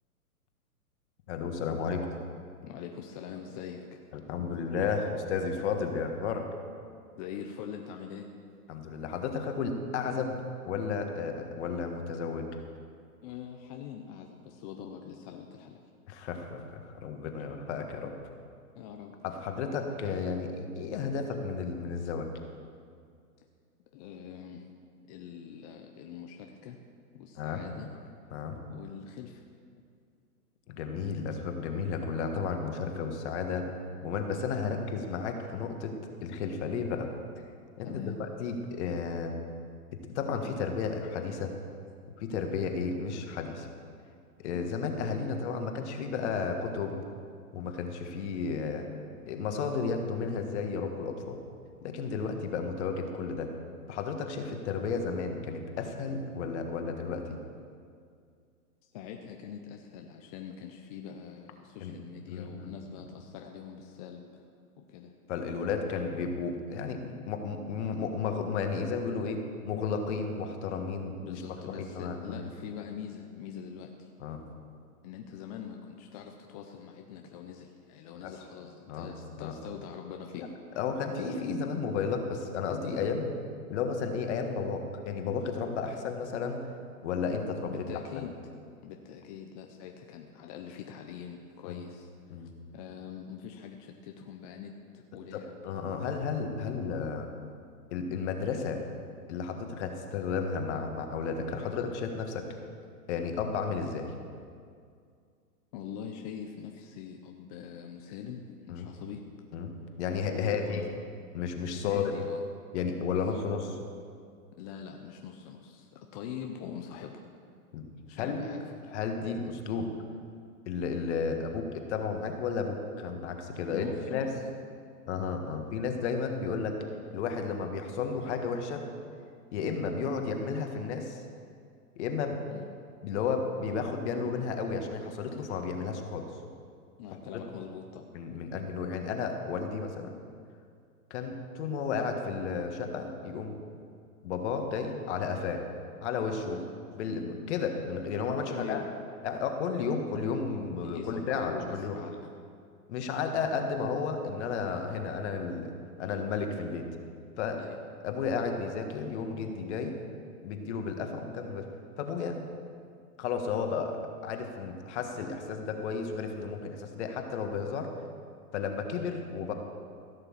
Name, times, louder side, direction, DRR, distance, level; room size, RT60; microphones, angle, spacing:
voice 1, 1.3-2.0 4.1-6.4 8.7-10.4 10.7-12.5 16.1-18.1 19.2-22.3 27.4-27.6 28.3-28.6 30.7-33.6 34.0-35.9 36.2-37.1 37.8-39.3 40.1-41.5 42.2-43.7 44.4-47.0 47.5-48.9 49.3-51.4 51.8-53.5 53.9-57.4 61.8-61.9 62.3-62.7 65.3-71.4 71.8-72.5 74.2-74.4 78.2-78.3 78.9-79.1 79.4-79.5 80.3-80.5 80.8-83.3 83.7-86.7 87.0-87.8 88.2-88.3 91.7-91.8 92.3-92.5 95.3-97.3 97.9-98.8 99.3-102.5 103.1-104.1 108.7-108.8 109.5-109.7 110.0-110.8 111.3-112.1 112.7-113.8 117.7-117.9 118.2-118.4 118.9-119.9 120.7-124.3 125.1-126.8 127.1-128.8 129.5-131.2 132.0-132.4 133.0-136.3 138.1-140.1 141.1-143.5 144.2-145.6 146.0-146.6 147.0-148.8 149.2-152.0 152.9-156.9 157.4-157.6 158.0-160.0 160.4-161.7 162.0-162.4 163.2-164.0 164.2-167.9 168.5-169.5, left 5 dB, 45° left, 5 dB, 1.7 m, -33 dB
voice 2, 2.6-4.0 7.2-8.3 13.2-15.8 17.4-17.5 18.8-19.4 23.9-24.7 25.1-26.8 27.1-28.1 28.7-29.4 34.6-34.7 37.8-38.2 58.8-64.4 64.8-65.1 71.2-74.1 75.0-80.5 87.7-88.4 88.8-95.6 96.0-96.1 105.7-109.2 110.3-110.9 111.8-112.4 113.1-113.4 114.6-117.2 118.1-119.0 123.7-124.3 132.5-132.7 137.0-138.1 146.5-146.7 148.5-148.9 150.8-152.3 157.6-157.8, left 8 dB, 25° left, 3 dB, 0.6 m, -43 dB
16.0 x 6.7 x 7.4 m, 2.3 s
hypercardioid pair, 135°, 46 cm